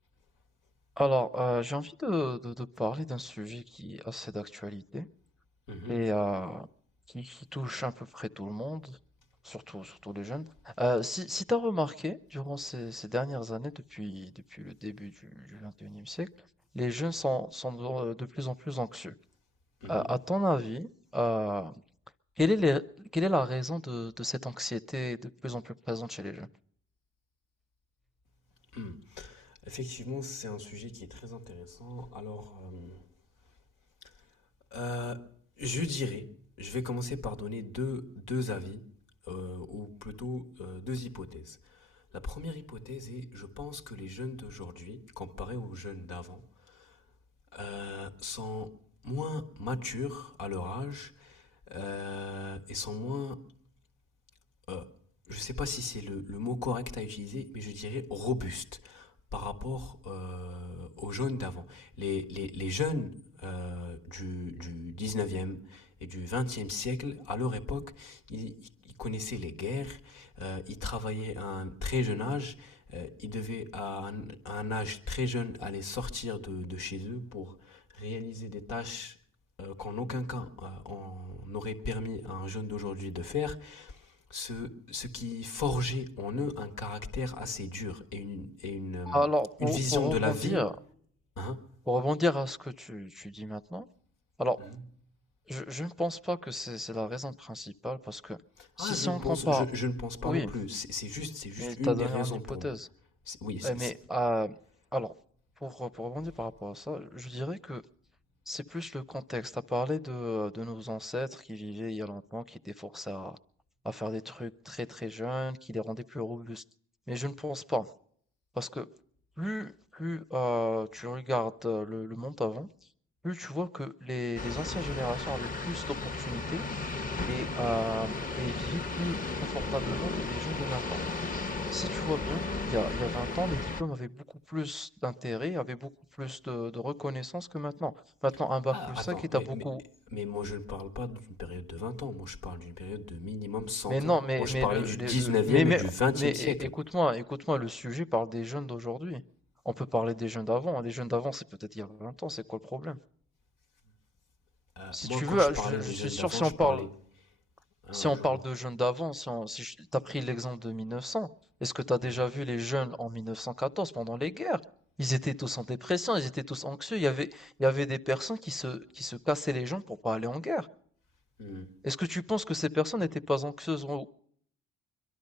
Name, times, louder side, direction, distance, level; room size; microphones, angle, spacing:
voice 1, 1.0-5.1 5.9-6.7 7.1-9.0 9.4-16.3 16.7-19.1 19.9-21.7 22.4-22.8 23.1-26.5 89.1-90.7 91.9-93.9 94.4-94.6 95.5-98.4 98.8-99.6 100.2-100.5 101.6-102.4 102.6-102.9 103.6-104.6 104.9-105.1 105.6-107.8 108.5-113.4 113.8-116.6 117.1-117.9 118.6-118.9 119.4-122.7 123.2-126.6 127.3-131.0 131.7-135.9 136.2-137.9 138.2-139.8 143.9-145.8 146.2-146.7 146.9-149.2 149.7-151.4 151.7-153.0 154.9-156.9 157.9-161.3 161.6-164.6 165.0-170.7 171.8-174.1, left 1 dB, ahead, 0.6 m, -32 dB
voice 2, 5.7-6.0 19.8-20.1 28.7-33.0 34.7-35.3 35.6-38.9 39.3-41.9 42.1-46.4 46.7-47.0 47.5-53.4 54.7-54.9 55.3-79.2 79.6-89.2 89.6-90.7 91.4-91.6 94.6-94.8 98.6-102.7 103.3-103.9 127.2-127.5 138.7-139.7 140.1-146.7 154.8-156.9 157.8-158.4 171.4-171.8, left 3 dB, 90° left, 1.6 m, -35 dB
sound 1, 124.4-133.8, left 3 dB, 30° left, 0.9 m, -34 dB
22.5 x 12.0 x 5.4 m
cardioid pair, 90°, 30 cm